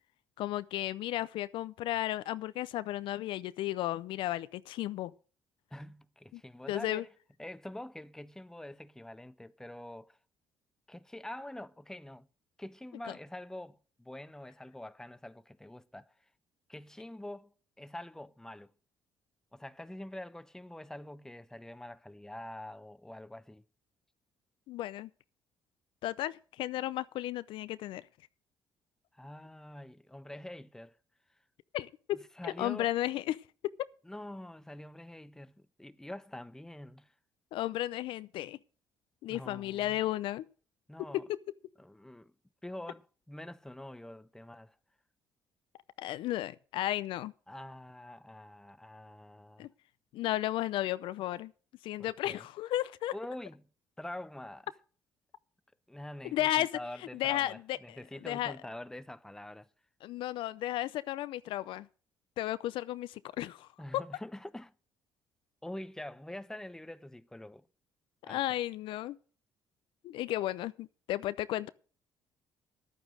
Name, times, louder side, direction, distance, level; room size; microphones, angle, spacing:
voice 1, 0.4-5.1 6.3-6.4 6.7-7.0 24.7-25.1 26.0-28.1 31.7-31.9 32.4-33.4 37.5-38.6 39.2-40.4 46.0-47.3 49.6-49.7 50.1-51.5 51.8-53.1 56.3-56.7 57.1-58.0 58.2-58.6 60.0-61.9 62.4-63.7 68.3-69.2 70.0-71.7, left 14 dB, 75° left, 0.5 m, -34 dB
voice 2, 5.7-7.1 7.4-10.2 10.9-12.3 12.6-16.1 16.7-18.7 19.5-23.6 29.1-31.0 32.1-32.9 34.0-37.1 39.3-40.0 40.9-41.3 41.8-42.3 42.6-44.8 47.5-49.7 52.0-52.5 53.1-53.7 54.0-54.7 55.9-59.7 63.8-64.7 65.6-67.7 68.2-68.4, left 1 dB, 5° left, 0.7 m, -45 dB
11.0 x 9.0 x 6.2 m
supercardioid pair, 65°, 9 cm